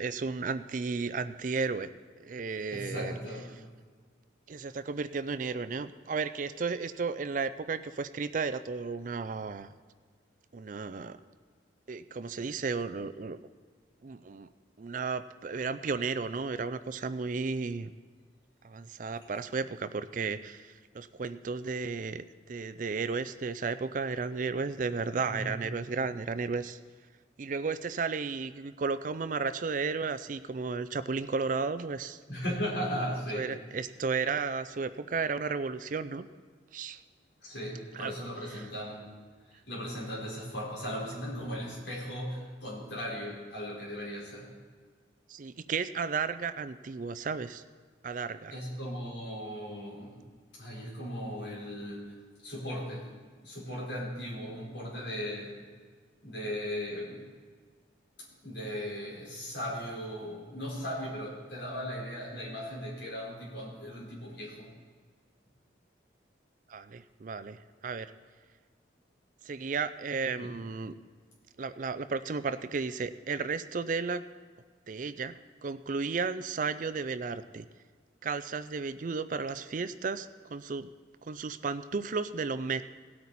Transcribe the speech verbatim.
es un anti, antihéroe. Eh, Exacto. que se está convirtiendo en héroe, ¿no? A ver, que esto, esto en la época que fue escrita era todo una... una eh, ¿cómo se dice? Un- un- Una, era un pionero, ¿no? Era una cosa muy avanzada para su época, porque los cuentos de, de, de héroes de esa época eran héroes de verdad, eran héroes grandes, eran héroes. Y luego este sale y coloca un mamarracho de héroe, así como el Chapulín Colorado, pues esto era, Sí, esto era, su época era una revolución, ¿no? sí, por eso lo presentan, lo presentan de esa forma, o sea, lo presentan como el espejo contrario a lo que debería ser. Sí, y que es adarga antigua, ¿sabes? Adarga. Es como, ay, es como el soporte, soporte antiguo, un porte de, de, de sabio, no sabio, pero te daba la idea, la imagen de que era un tipo, era un tipo viejo. Vale, vale. A ver. Seguía em, la, la- la próxima parte que dice, el resto de la de ella concluía sayo de velarte, calzas de velludo para las fiestas con, su- con sus pantuflos de lomé.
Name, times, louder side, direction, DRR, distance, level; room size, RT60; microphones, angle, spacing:
voice 1, 0.0-1.9 2.2-3.2 4.5-9.7 10.5-11.2 11.9-13.4 14.0-14.5 14.8-17.9 18.6-26.8 27.4-32.2 33.3-36.3 36.7-37.0 37.9-38.2 38.5-38.7 45.3-47.6 48.0-48.6 66.7-68.1 69.4-70.9 71.6-74.2 74.9-77.7 78.2-80.9 81.3-82.8, right 4 dB, 40° right, 13 dB, 0.4 m, -33 dB
voice 2, 2.7-3.5 24.7-24.8 25.3-25.5 32.3-33.5 37.4-39.1 39.7-44.5 48.5-50.2 50.5-52.1 52.4-53.1 53.4-55.6 56.2-57.3 58.4-64.7 70.4-70.5, equal, 65° left, -5 dB, 4.5 m, -37 dB
17.5 x 8.7 x 4.2 m, 1.5 s
head